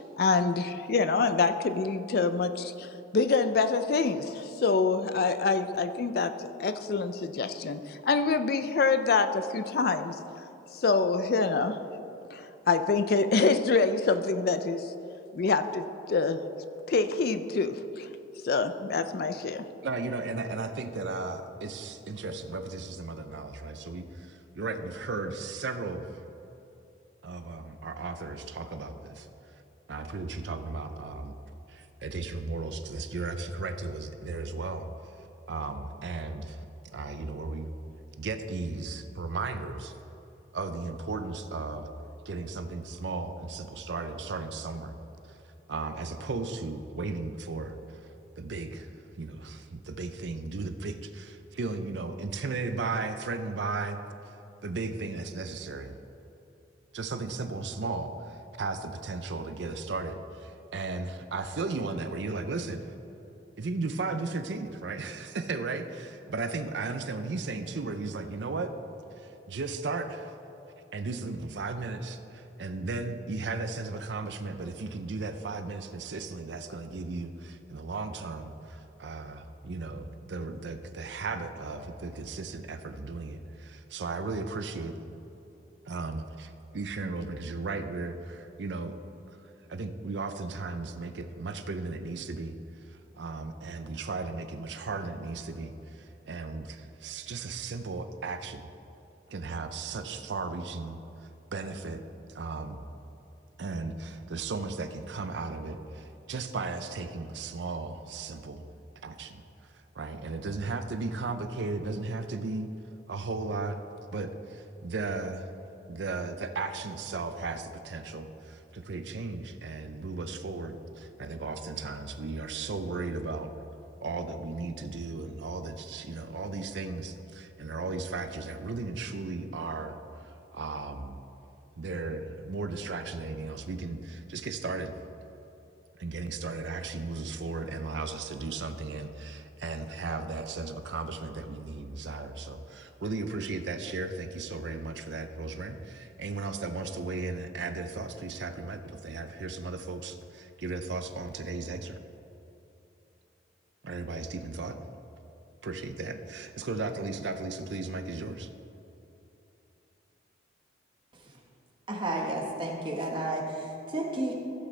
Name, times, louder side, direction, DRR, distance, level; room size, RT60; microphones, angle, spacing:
voice 1, 0.2-10.2 10.7-11.8 12.3-14.9 15.3-16.4 16.9-18.1 18.4-19.6, left 4 dB, 55° left, 11 dB, 0.4 m, -26 dB
voice 2, 19.8-24.0 24.6-26.0 27.2-29.3 29.9-31.3 31.7-34.9 35.5-36.6 36.9-37.7 38.2-39.9 40.5-41.9 42.3-44.9 45.7-47.7 48.4-48.9 49.2-54.0 54.6-55.9 56.9-58.1 58.6-60.2 60.7-62.8 63.6-68.7 69.5-70.3 70.9-72.2 72.6-78.5 79.0-84.9 85.9-88.9 89.7-92.5 93.2-95.7 96.3-98.6 99.3-101.0 101.5-102.0 102.4-102.8 103.6-108.6 109.0-109.4 110.0-112.7 113.1-113.8 114.1-114.3 114.8-115.4 115.9-123.5 124.0-130.0 130.5-131.2 131.8-134.9 136.0-152.0 153.8-154.8 155.6-158.5, right 3 dB, 80° right, 9 dB, 0.5 m, -35 dB
voice 3, 161.9-164.3, right 1 dB, 25° right, 0 dB, 1.3 m, -32 dB
15.0 x 7.5 x 3.3 m, 3.0 s
head